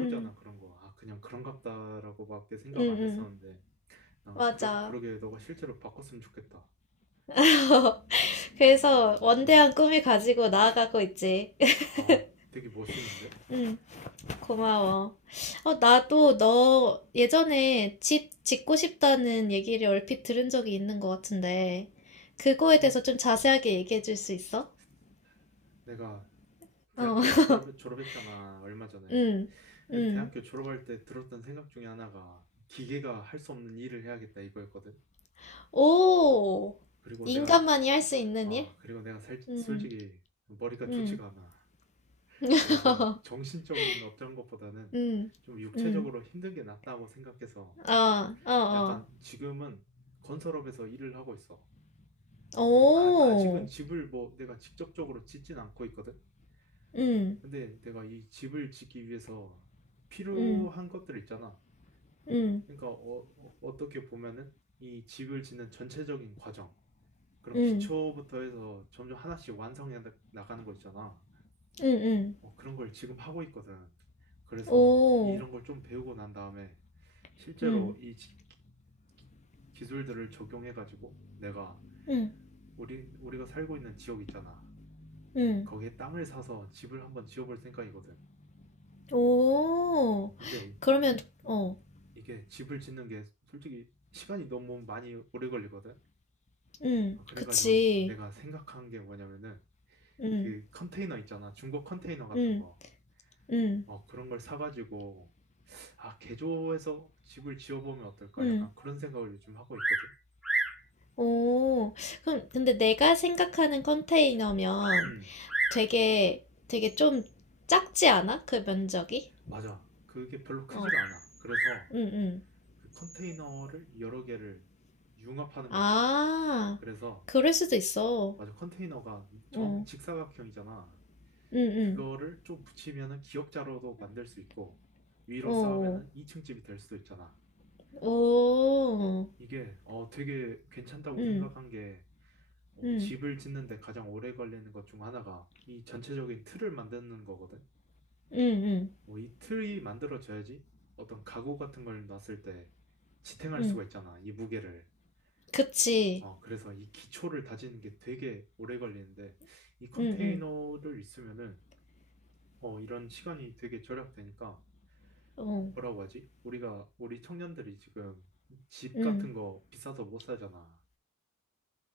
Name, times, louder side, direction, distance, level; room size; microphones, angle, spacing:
voice 1, 0.0-3.6 3.9-6.6 9.4-9.6 11.8-12.2 12.5-13.3 22.8-22.9 25.2-25.3 25.9-26.3 26.9-29.2 29.5-32.4 32.7-35.0 37.0-37.6 38.4-40.2 40.5-41.6 42.3-45.0 45.5-47.8 48.5-49.8 50.2-51.6 52.7-56.2 57.4-59.6 60.1-61.6 62.7-64.5 64.8-66.7 67.4-71.2 72.4-73.9 74.5-76.7 77.0-78.3 79.7-81.1 81.4-81.8 82.8-84.6 85.7-88.2 90.4-90.8 91.4-91.5 92.1-93.9 94.1-96.0 97.2-99.6 99.9-100.1 100.4-102.7 103.9-105.3 105.7-110.1 115.0-115.3 119.5-119.8 120.1-121.9 122.9-124.6 125.2-125.8 126.8-127.2 128.4-131.0 131.8-134.7 135.3-137.3 139.4-142.0 142.8-147.6 149.1-150.6 151.0-152.7 153.2-154.8 156.2-161.6 162.6-164.6 165.6-168.2 168.5-170.8, right 2 dB, 50° right, 2.8 m, -42 dB
voice 2, 2.8-3.2 4.4-4.9 7.3-12.2 12.9-13.1 13.5-21.9 22.4-24.7 27.0-27.6 29.1-29.5 29.9-30.3 35.4-36.7 37.3-38.6 39.5-39.9 40.9-41.2 42.4-43.1 43.8-44.0 44.9-45.3 45.7-46.1 47.9-49.0 52.5-53.6 56.9-57.4 60.4-60.7 62.3-62.6 67.5-67.9 71.8-72.4 74.7-75.4 77.6-77.9 82.1-82.3 85.3-85.7 89.1-90.6 90.9-91.8 96.8-97.2 97.5-98.1 100.2-100.5 102.3-102.6 103.5-103.8 108.4-108.7 111.2-116.4 116.7-117.2 117.7-119.2 120.7-120.9 121.9-122.4 125.7-126.8 127.3-128.3 129.5-129.8 131.5-132.0 135.5-136.0 138.0-139.3 141.2-141.5 142.8-143.1 148.3-148.9 153.6-153.8 155.5-156.2 160.0-160.4 165.4-165.7 168.9-169.3, left 3 dB, 35° left, 0.9 m, -26 dB
Bird vocalization bird call bird song, 109.8-110.1 110.4-110.8 111.7-111.8 112.4-112.5 113.0-113.1 113.3-113.4 114.5-115.2 115.5-115.9 116.8-117.2 120.8-121.9 122.9-123.4, right 2 dB, ahead, 1.0 m, -31 dB
14.5 x 5.5 x 2.9 m
head